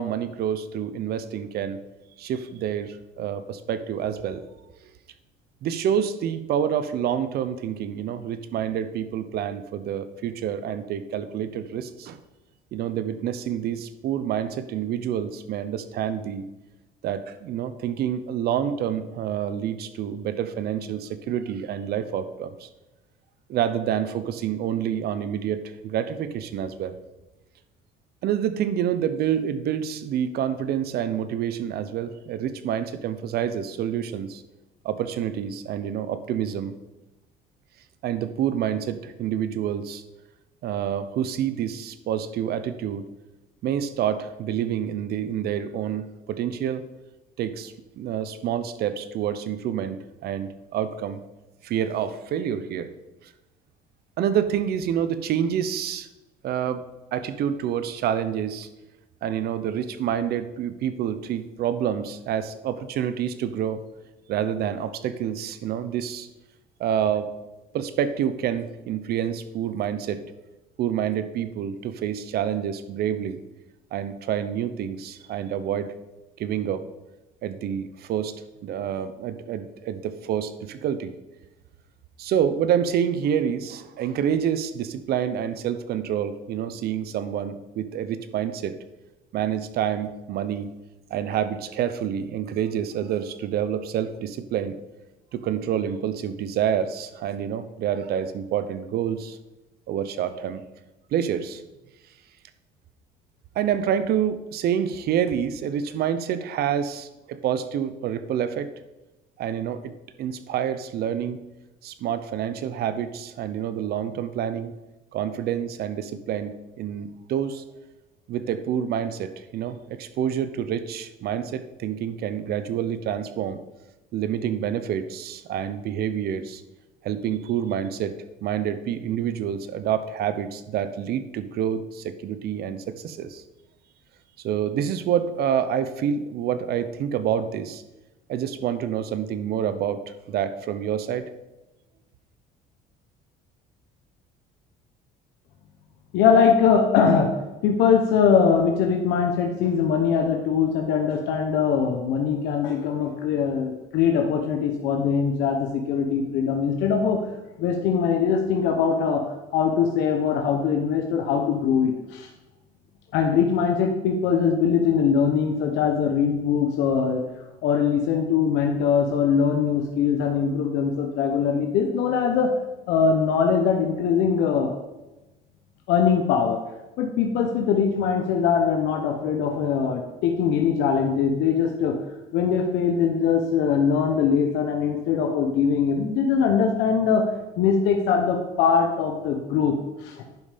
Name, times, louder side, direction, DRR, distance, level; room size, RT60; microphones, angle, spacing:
voice 1, 0.0-1.8 2.2-4.5 5.6-12.2 12.7-16.5 17.0-22.7 23.5-26.9 28.2-34.4 34.8-36.7 38.0-40.0 40.6-43.1 43.6-46.9 47.4-51.2 51.6-52.9 53.2-53.3 54.2-56.1 56.4-56.8 57.1-58.7 59.2-63.8 64.3-66.3 66.8-67.3 67.7-70.2 70.8-73.4 73.9-75.9 76.4-76.8 77.4-78.3 78.6-81.1 82.2-88.8 89.3-90.7 91.1-94.8 95.3-99.4 99.9-100.6 101.1-101.6 103.5-108.7 109.4-109.9 110.2-111.4 111.8-114.7 115.1-117.6 118.3-123.6 124.1-126.6 127.0-133.4 134.4-137.8 138.3-141.3, right 9 dB, 60° right, 12 dB, 0.9 m, -27 dB
voice 2, 146.1-147.3 147.6-157.2 157.6-159.2 159.5-162.3 163.1-167.2 167.6-172.5 172.9-174.7 175.9-176.6 177.0-182.0 182.3-187.3 187.6-189.7 190.0-190.2, left 6 dB, 75° left, 3 dB, 1.1 m, -22 dB
10.5 x 5.5 x 5.2 m, 1.0 s
cardioid pair, 100°, 18 cm